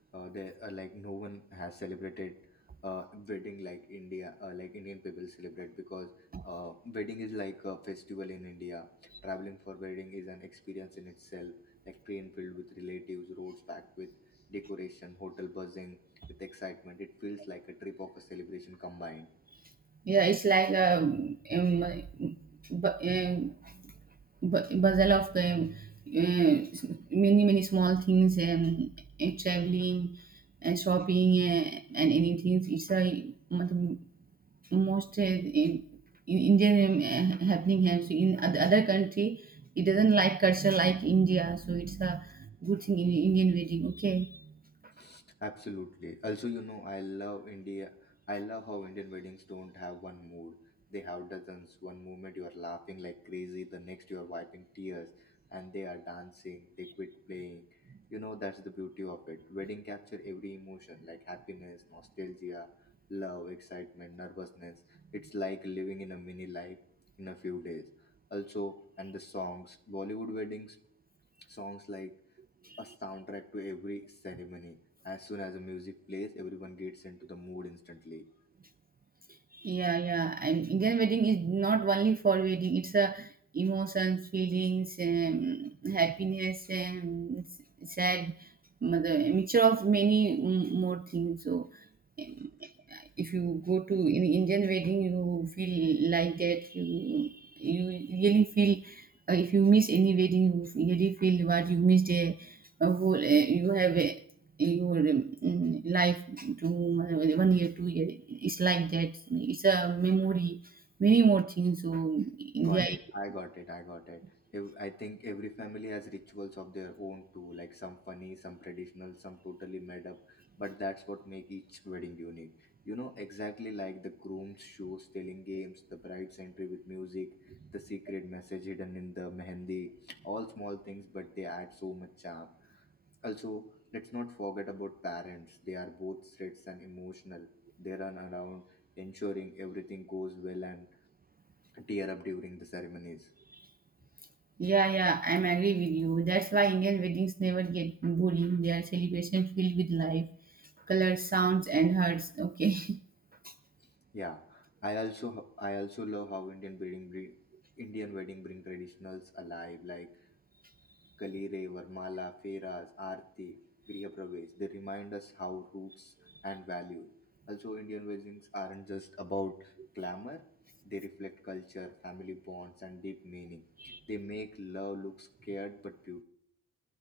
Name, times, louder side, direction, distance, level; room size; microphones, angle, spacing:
voice 1, 0.1-2.4 2.8-6.1 6.4-8.9 9.2-11.6 11.9-14.1 14.5-16.0 16.4-19.3 45.0-50.6 50.9-57.6 58.1-62.7 63.1-66.8 67.2-67.9 68.3-70.8 71.5-72.1 72.8-74.8 75.0-78.3 112.6-114.2 114.5-127.3 127.7-132.8 133.2-133.6 133.9-137.5 137.8-138.6 139.0-140.9 141.7-143.3 154.1-157.3 157.8-160.1 161.2-163.6 163.9-166.1 166.4-167.1 167.5-170.4 170.8-173.6 174.1-176.2, left 1 dB, 25° left, 1.7 m, -41 dB
voice 2, 20.1-22.4 22.6-23.8 24.4-28.9 29.2-34.0 34.7-35.8 36.3-44.4 56.8-56.9 72.6-72.8 79.5-87.5 87.8-88.5 88.8-91.9 92.2-104.2 104.6-113.0 144.6-150.3 150.9-153.0 153.4-153.5 163.9-164.0 173.8-174.0, right 5 dB, 25° right, 0.4 m, -28 dB
23.0 x 12.0 x 2.5 m
cardioid pair, 50°, 37 cm